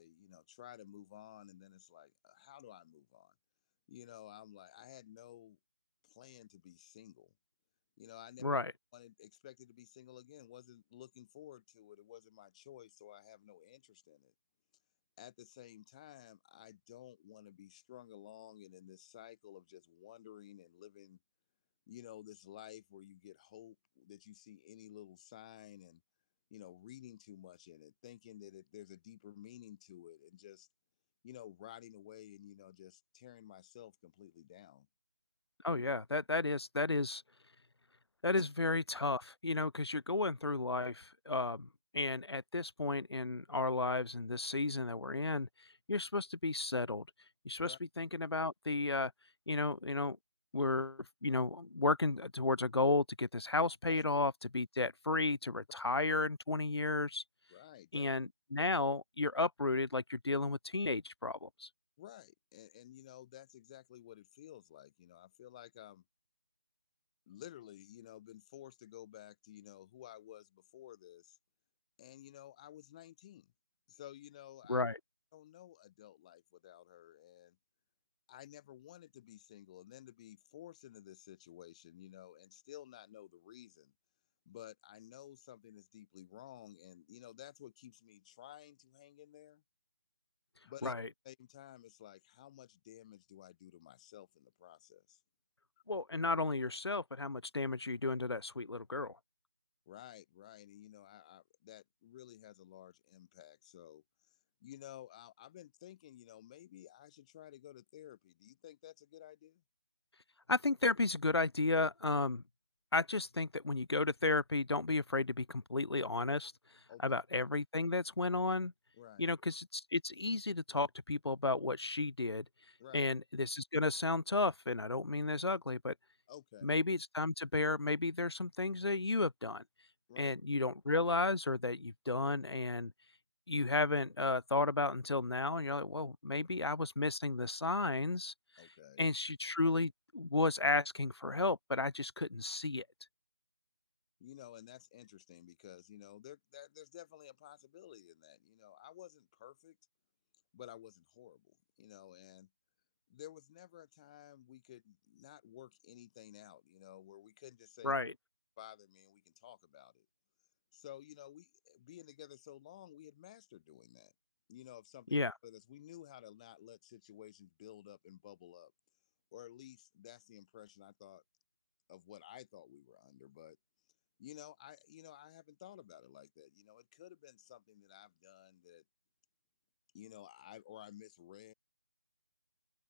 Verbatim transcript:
you know, try to move on. And then it's like, how do I move on? You know, I'm like, I had no plan to be single. You know, I never right. wanted, expected to be single again. Wasn't looking forward to it. It wasn't my choice, so I have no interest in it. At the same time, I don't want to be strung along and in this cycle of just wondering and living, you know, this life where you get hope that you see any little sign and, you know, reading too much in it, thinking that it, there's a deeper meaning to it, and just, you know, rotting away and, you know, just tearing myself completely down. Oh yeah, that that is that is that is very tough, you know, because you're going through life, um, and at this point in our lives, in this season that we're in, you're supposed to be settled. You're supposed Right. to be thinking about the, uh, you know, you know, we're, you know, working uh, towards a goal to get this house paid Right. off, to be debt free, to retire in twenty years, Right. That, and now you're uprooted, like you're dealing with teenage problems. right. And, and, you know, that's exactly what it feels like. You know, I feel like I'm literally, you know, been forced to go back to, you know, who I was before this. And, you know, I was nineteen. So, you know, I Right. don't know adult life without her. And I never wanted to be single, and then to be forced into this situation, you know, and still not know the reason. But I know something is deeply wrong. And, you know, that's what keeps me trying to hang in there. But at Right. the same time, it's like, how much damage do I do to myself in the process? Well, and not only yourself, but how much damage are you doing to that sweet little girl? Right, right. And, you know, I, I that really has a large impact. So, you know, I, I've been thinking, you know, maybe I should try to go to therapy. Do you think that's a good idea? I think therapy's a good idea. Um, I just think that when you go to therapy, don't be afraid to be completely honest Okay, about everything that's went on. You right, know, because it's it's easy to talk to people about what she did, right. and this is gonna sound tough, and I don't mean this ugly, but Okay, maybe it's time to bear maybe there's some things that you have done right, and you don't realize, or that you've done and you haven't, uh, thought about until now, and you're like, "Well, maybe I was missing the signs, okay. and she truly was asking for help, but I just couldn't see it." You know, and that's interesting because, you know, there that there's definitely a possibility in that. You know, I wasn't perfect, but I wasn't horrible, you know, and there was never a time we could not work anything out, you know, where we couldn't just say Right. bother me and we can talk about it. So, you know, we being together so long, we had mastered doing that. You know, if something Yeah. with us, we knew how to not let situations build up and bubble up. Or at least that's the impression I thought of what I thought we were under. But you know, I you know, I haven't thought about it like that. You know, it could have been something that I've done that, you know, I or I misread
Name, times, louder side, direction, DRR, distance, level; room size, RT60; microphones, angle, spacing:
voice 1, 0.0-3.3 3.9-5.6 6.0-7.3 8.0-8.5 8.9-14.3 15.2-21.2 21.9-26.0 26.5-30.7 31.2-34.9 47.6-47.8 53.9-54.0 57.5-58.1 62.0-66.0 67.3-71.4 72.0-73.5 73.9-74.8 75.3-77.6 78.3-83.9 84.5-89.6 90.6-90.9 91.2-95.2 99.9-104.3 104.6-109.6 116.9-117.0 119.0-119.3 122.8-123.1 126.3-126.7 130.1-130.3 138.6-139.0 144.2-149.8 150.5-151.5 151.8-152.5 153.1-157.9 158.6-160.1 160.7-164.1 164.5-168.7 169.3-171.2 171.9-173.6 174.2-178.8 179.9-181.5, left 12 dB, 15° left, 6.3 m, -54 dB
voice 2, 8.4-8.7 35.6-37.2 38.2-47.1 47.4-49.1 49.5-50.2 50.5-57.2 57.9-61.7 74.7-75.0 90.8-91.1 95.9-99.2 110.5-112.4 112.9-116.5 117.0-118.7 119.2-122.4 122.9-125.9 126.6-129.6 130.2-132.9 133.5-138.3 139.0-142.8 157.8-158.1 165.1-165.3, left 3 dB, 75° left, 2.7 m, -33 dB
open air
figure-of-eight pair, 175°, 14 cm